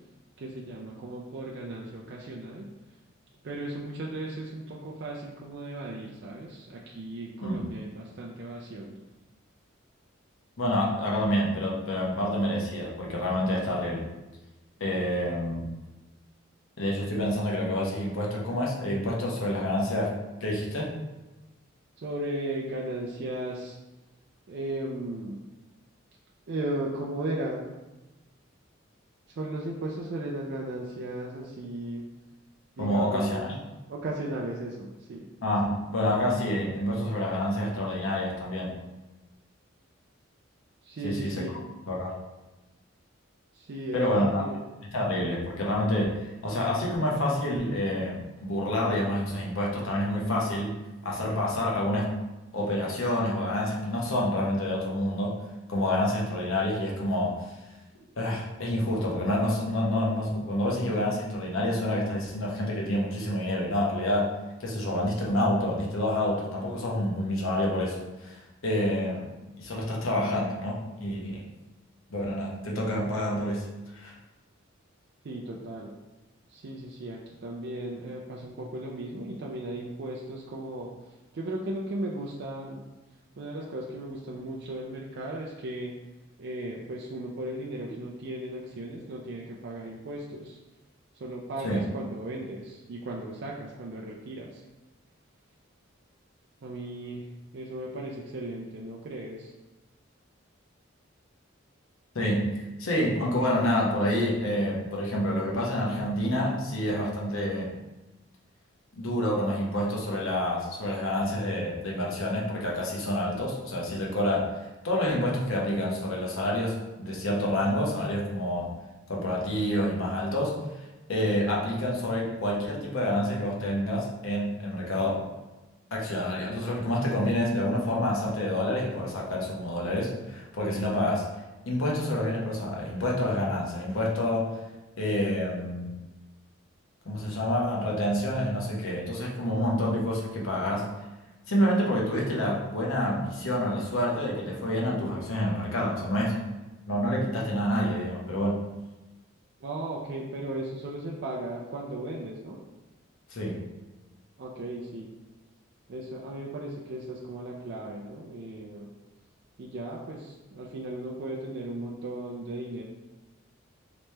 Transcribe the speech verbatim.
que se llama como por ganancia ocasional, pero eso muchas veces es un poco fácil como de evadir, ¿sabes? Aquí en Colombia Mm. hay bastante evasión. Bueno, acá también, pero, pero en parte merecida, porque realmente está horrible. Eh, de hecho, estoy pensando que lo que vos decís impuestos, ¿cómo es? ¿El impuesto sobre las ganancias que dijiste? Sobre ganancias, em, eh, ¿cómo era? Son los impuestos sobre las ganancias así, Como ocasional. digamos, ocasionales, eso, sí. Ah, bueno, acá sí, impuestos sobre las ganancias extraordinarias también. Sí, Sí, sí, sí, se sí, acá. sí, Pero bueno, no, este, está horrible, porque realmente, o sea, así como es fácil eh, burlar, digamos, esos impuestos, también es muy fácil hacer pasar algunas operaciones o ganancias que no son realmente de otro mundo, como ganancias extraordinarias, y es como, ah, es injusto, porque no, no, son- no, no- no son- cuando vos decís ganancias extraordinarias, suena que estás diciendo gente que tiene muchísimo dinero, y no, en realidad, qué sé yo, vendiste un auto, vendiste dos autos, tampoco sos un, un millonario por eso. Eh, y solo estás trabajando, ¿no? Y bueno, nada, te toca pagar por eso. sí, total. Sí, sí, sí, aquí también eh, pasa un poco lo mismo y también hay impuestos como, yo creo que lo que me gusta, una de las cosas que me gustan mucho del mercado es que eh, pues uno por el dinero que uno tiene en acciones no tiene que pagar impuestos, solo Sí. pagas cuando vendes y cuando sacas, cuando retiras. A mí eso me parece excelente, ¿no crees? Sí, sí, aunque bueno, nada, por ahí, eh, por ejemplo, lo que pasa en Argentina sí es bastante duro con los impuestos sobre las, sobre las ganancias de, de inversiones, porque acá sí son altos, o sea, sí te cobran todos los impuestos que aplican sobre los salarios de cierto rango, salarios como corporativos y más altos, eh, aplican sobre cualquier tipo de ganancia que vos tengas en el mercado accionario. Entonces lo que más te conviene es de alguna forma hacerte de dólares y poder sacar esos como dólares, porque si no pagas impuestos sobre los bienes personales, impuestos a las ganancias, impuestos... eh, ¿cómo se llama? Retenciones, no sé qué. Entonces es como un montón de cosas que pagas simplemente porque tuviste la buena visión o la suerte de que te fue bien en tus acciones en el mercado. O sea, no es, no, no le quitaste nada a nadie, digamos, pero bueno, Oh, ok, pero eso solo se paga cuando vendes, ¿no? sí. Ok, sí. Eso, a mí me parece que esa es como la clave, ¿no? Eh, y ya, pues al final uno puede tener un montón de dinero.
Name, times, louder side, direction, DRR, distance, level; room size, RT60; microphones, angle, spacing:
voice 1, 0.4-2.7 3.4-9.0 22.0-23.8 24.5-25.4 26.5-27.6 29.3-32.0 32.8-33.5 33.9-35.3 40.8-41.6 43.5-44.6 75.2-75.9 76.5-80.9 81.3-82.8 83.4-85.9 86.4-90.6 91.1-94.7 96.6-97.3 97.5-99.5 149.6-152.6 154.4-155.2 155.9-158.9 159.6-162.8, right 1 dB, 55° right, -3 dB, 0.4 m, -36 dB
voice 2, 10.6-14.1 14.8-15.7 16.8-20.1 20.4-20.9 32.8-33.4 35.4-38.8 41.0-41.5 41.9-42.1 43.9-44.5 44.9-48.2 48.4-50.8 51.0-52.1 52.5-55.4 55.7-57.4 58.2-64.3 64.6-68.0 68.2-69.3 69.6-71.4 72.1-73.6 73.9-74.1 91.6-91.9 102.1-107.7 108.9-114.5 114.8-118.7 119.1-120.5 121.1-125.2 125.9-131.2 131.7-134.5 135.0-135.9 137.0-140.9 141.5-146.4 146.9-148.6 153.3-153.6, left 1 dB, 80° left, -3 dB, 0.9 m, -28 dB
3.2 x 3.0 x 3.2 m, 1.1 s
head